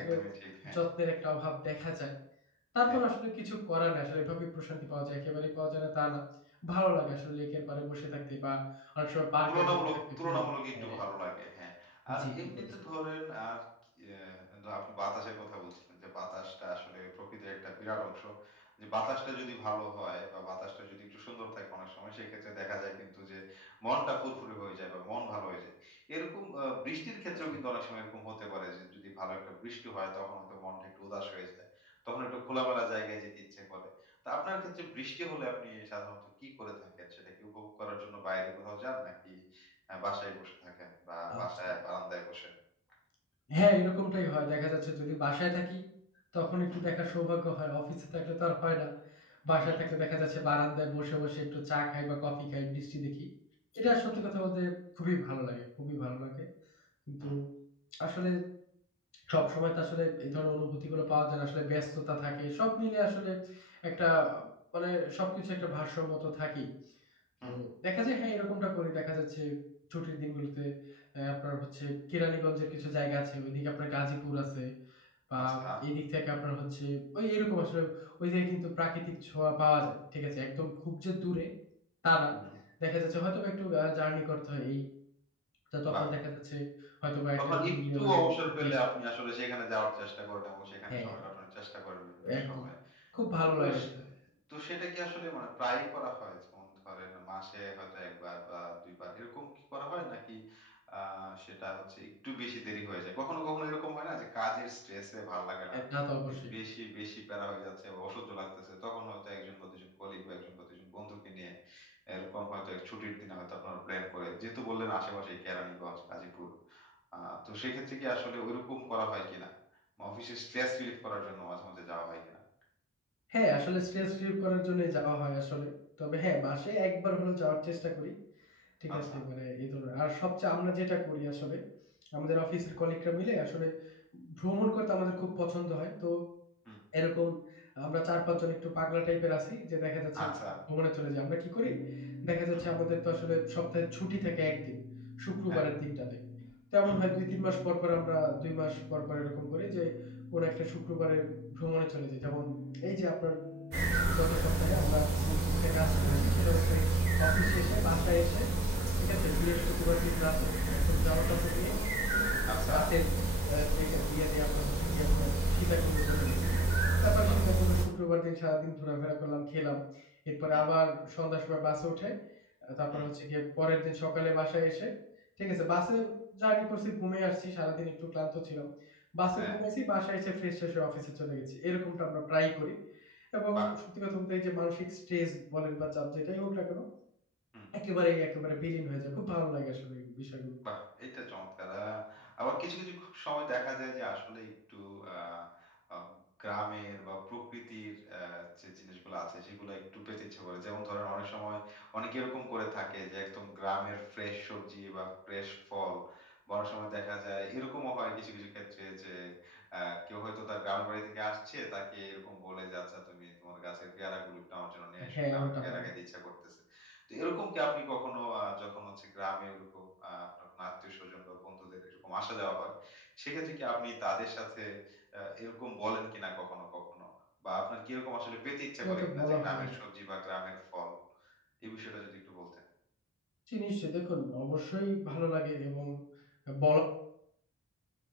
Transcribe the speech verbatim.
একদমই ঠিক, হ্যাঁ। যত্নের একটা অভাব দেখা যায়। তারপর হ্যাঁ। আসলে কিছু করার নাই। আসলে এভাবেই প্রশান্তি পাওয়া যায়। একেবারেই পাওয়া যায় না তা না। ভালো লাগে আসলে লেকের পাড়ে বসে থাকতে বা অনেক সময় পার্কে বসে তুলনামূলক থাকতে খুবই তুলনামূলক একটু হ্যাঁ। ভালো লাগে, হ্যাঁ। আর জি, ঠিক এমনিতে বলেছেন। ধরেন আর কি অ্যা আপনি বাতাসের কথা বলছিলেন যে বাতাসটা আসলে প্রকৃতির একটা বিরাট অংশ। যে বাতাসটা যদি ভালো হয় বা বাতাসটা যদি একটু সুন্দর থাকে অনেক সময় সেক্ষেত্রে দেখা যায় কিন্তু যে মনটা ফুরফুরে হয়ে যায় বা মন ভালো হয়ে যায়। এরকম আ বৃষ্টির ক্ষেত্রেও জি। কিন্তু অনেক সময় এরকম হতে পারে যে যদি ভালো একটা বৃষ্টি হয় তখন হয়তো মনটা একটু উদাস হয়ে যায়। তখন একটু খোলামেলা জায়গায় যেতে ইচ্ছে করে। তো আপনার ক্ষেত্রে বৃষ্টি হলে আপনি সাধারণত কি করে থাকেন? সেটা কি উপভোগ করার জন্য বাইরে কোথাও যান নাকি আ বাসায় বসে থাকেন বা আচ্ছা। বাসায় বারান্দায় বসে? হ্যাঁ, এরকমটাই হয়। দেখা যাচ্ছে যদি বাসায় থাকি, তখন একটু হুম, দেখার সৌভাগ্য হয়। অফিসে থাকলে তো আর হয় না। বাসায় হুম, থাকলে দেখা যাচ্ছে বারান্দায় বসে, বসে একটু চা খাই বা কফি খাই, বৃষ্টি দেখি। এটা সত্যি হুম, কথা বলতে খুবই ভালো লাগে, খুবই ভালো লাগে। কিন্তু হুম, আসলে সবসময় তো আসলে এই ধরনের অনুভূতিগুলো পাওয়া যায় না। আসলে ব্যস্ততা থাকে। সব মিলিয়ে আসলে একটা মানে সবকিছু একটা ভারসাম্য তো থাকেই। তো হুম, দেখা যায় হ্যাঁ, এরকমটা করি। দেখা যাচ্ছে ছুটির দিনগুলোতে অ্যা আপনার হচ্ছে কেরানীগঞ্জের কিছু জায়গা আছে। ওইদিকে আপনার গাজীপুর আছে বা আচ্ছা। এদিক থেকে আপনার হচ্ছে ওই এরকম আসলে ওই জায়গায় কিন্তু প্রাকৃতিক ছোঁয়া পাওয়া যায়। ঠিক আছে? একদম খুব যে দূরে তা না। হুম, দেখা যাচ্ছে হয়তোবা একটু আ জার্নি করতে হয় এই। তো তখন বাহ! দেখা যাচ্ছে হয়তোবা একটা তখন রুম নিয়ে একটু ওই জায়গায় অবসর ঘুরতে পেলে আসি। আপনি আসলে সেখানে যাওয়ার চেষ্টা করেন এবং সেখানে হ্যাঁ, সময় কাটানোর চেষ্টা করেন বিভিন্ন একদম। সময়ে। খুব ভালো তো লাগে সে আসলে। তো সেটা কি আসলে মানে প্রায়ই করা হয়? যেমন ধরেন মাসে হয়তো এক বার বা দুই বার এরকম কি করা হয়? নাকি আ সেটা হচ্ছে একটু বেশি দেরি হয়ে যায়? কখনো, কখনো এরকম হয় না যে কাজের স্ট্রেসে ভাল লাগে না। হ্যাঁ, তা তো যে অবশ্যই। বেশি, বেশি প্যারা হয়ে যাচ্ছে বা অসহ্য লাগতেছে। তখন হয়তো এক জন বা দুই জন কলিগ বা এক জন বা দুই জন বন্ধুকে নিয়ে এরকম হয়তো এক ছুটির দিনে হয়তো আপনারা প্ল্যান করে যেহেতু বললেন আশেপাশেই কেরানীগঞ্জ, গাজীপুর। আ তো সেক্ষেত্রে কি আসলে ঐরকম করা হয় কিনা? অফিসের স্ট্রেস রিলিফ করার জন্য মাঝে, মাঝে যাওয়া হয় কিনা? হ্যাঁ, আসলে স্ট্রেস রিলিভ করার জন্যই যাওয়া হয় আসলে। তবে হ্যাঁ, মাসে একবার হলেও যাওয়ার চেষ্টা করি। ঠিক আছে? আচ্ছা। মানে এই ধরনের আর সবচেয়ে আমরা যেটা করি আসলে, আমাদের অফিসের কলিগরা মিলে আসলে ভ্রমণ করতে আমাদের খুব পছন্দ হয়। তো হুম। এরকম আমরা চার পাঁচ জন একটু পাগলা টাইপের আছি যে দেখা যাচ্ছে আচ্ছা। ভ্রমণে চলে যাই। আমরা কি করি? দেখা হুম। যাচ্ছে আমাদের তো আসলে সপ্তাহে ছুটি থাকে এক দিন, হ্যাঁ। শুক্রবারের দিনটাতে। তো এমন হুম, হয় দুই তিন মাস পর, পর আমরা দুই মাস পর, পর এরকম করি যে কোন একটা শুক্রবারে ভ্রমণে চলে যাই। যেমন এই যে আপনার গত সপ্তাহে আমরা একটা কাজ করেছি। সেটা হচ্ছে অফিস শেষে বাসায় এসে, ঠিক আছে? বৃহস্পতিবার দিন রাতে একদম জামা-কাপড় নিয়ে আচ্ছা। রাতের আ থেকে ইয়ে দিয়ে আপনার হচ্ছে গিয়ে আমরা সীতাকুণ্ড চলে গেছি। তারপরে বাহ! সীতাকুণ্ড শুক্রবার দিন সারাদিন ঘোরাফেরা করলাম, খেলাম। এরপরে হুম, আবার সন্ধ্যার সময় বাসে উঠে আ তারপরে হুম, হচ্ছে গিয়ে পরের দিন সকালে বাসায় এসে, ঠিক আছে? বাসে জার্নি করছি, ঘুমিয়ে আসছি। সারাদিন একটু ক্লান্ত ছিলাম। বাসে হ্যাঁ, ঘুমাইছি, বাসায় এসে ফ্রেশ-ট্রেশ হয়ে অফিসে চলে গেছি। এরকমটা আমরা প্রায়ই করি। এবং বাহ! সত্যি কথা বলতে এই যে মানসিক স্ট্রেস বলেন বা চাপ যেটাই হোক না কেন, হুম, একেবারেই একেবারে বিলীন হয়ে যায়। খুব ভালো লাগে আসলে এই বিষয়গুলো। বাহ! এইটা চমৎকার। আ আবার কিছু, কিছু খ সময় দেখা যায় যে আসলে একটু আ আ গ্রামের বা প্রকৃতির অ্যা যে জিনিসগুলো আছে সেগুলো একটু পেতে ইচ্ছা করে। যেমন ধরেন অনেক সময় অনেকে এরকম করে থাকে যে একদম গ্রামের ফ্রেশ সবজি বা ফ্রেশ ফল বা অনেক সময় দেখা যায় এরকমও হয় কিছু, কিছু ক্ষেত্রে যে আ কেউ হয়তো তার গ্রামের বাড়ি থেকে আসছে তাকে এরকম বলে যে, "আচ্ছা তুমি তোমার গাছের পেয়ারাগুলো একটু আমার জন্য নিয়ে আইসো। হ্যাঁ, আমার এমনটা পেয়ারা হয়। খাইতে ইচ্ছা করতেছে।" তো এরকম কি আপনি কখনো আ যখন হচ্ছে গ্রামে ওরকম আ আপনার কোনো আত্মীয়স্বজন বা বন্ধুদের এরকম আসা যাওয়া হয়, সেক্ষেত্রে কি আপনি তাদের সাথে আ এরকম বলেন কিনা কখনো, কখনো? বা আপনার কি এরকম আসলে পেতে ইচ্ছা করে এটা কিনা যে বলা হয়। গ্রামের সবজি বা গ্রামের ফল? এই বিষয়টা যদি একটু বলতেন। জি, নিশ্চয়ই। দেখুন অবশ্যই ভালো লাগে এবং আ বলা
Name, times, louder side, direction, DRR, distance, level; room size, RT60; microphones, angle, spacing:
voice 1, 0.0-0.8 2.9-3.0 9.5-13.6 14.0-31.5 31.8-33.9 34.2-36.7 37.0-37.1 37.4-42.5 46.7-46.8 49.6-49.8 57.2-57.3 67.4-67.6 75.3-75.8 82.3-82.5 85.8-86.1 87.4-93.1 93.4-93.9 94.5-105.9 106.5-119.5 120.0-122.4 128.9-129.2 136.7-136.8 140.1-140.6 142.5-142.6 145.5-145.6 146.8-147.0 159.4-159.5 161.3-161.4 162.4-162.9 167.3-167.4 170.5-170.6 172.9-173.0 179.4-179.5 183.5-183.7 187.5-187.7 190.6-196.1 196.4-215.9 216.4-220.3 220.6-227.1 227.4-230.9 231.3-231.4 231.6-232.5, right 1 dB, 5° left, -6 dB, 1.1 m, -40 dB
voice 2, 0.7-2.1 2.7-6.2 6.6-9.6 10.2-10.4 10.7-11.0 12.2-12.7 41.3-41.4 43.5-45.9 46.3-48.9 49.4-53.3 53.7-56.5 57.1-57.5 58.0-58.5 59.3-64.5 64.7-66.7 67.4-69.6 69.9-70.7 71.1-74.7 75.3-81.5 82.0-82.3 82.8-84.9 85.7-86.1 86.5-87.4 87.6-88.1 88.6-88.7 90.9-91.1 92.2-92.7 93.1-93.8 105.7-106.5 123.3-125.7 126.0-128.1 128.8-131.6 132.1-133.7 134.1-136.2 136.9-140.1 140.7-144.8 145.2-146.1 146.7-149.9 150.3-153.4 154.1-155.1 155.6-156.8 157.2-158.5 159.0-161.7 162.7-163.0 163.5-166.4 167.0-172.1 172.7-174.9 175.4-178.7 179.1-182.7 183.3-183.6 184.0-186.8 187.7-190.6 215.1-215.9 228.8-229.7 233.5-236.0 236.5-236.8, left 2 dB, 70° left, -2 dB, 0.8 m, -33 dB
sound 1, 141.6-161.5, left 2 dB, 45° left, 0.5 m, -46 dB
sound 2, 153.7-167.8, right 2 dB, 45° right, 1.1 m, -29 dB
4.3 x 2.2 x 3.3 m, 0.68 s
head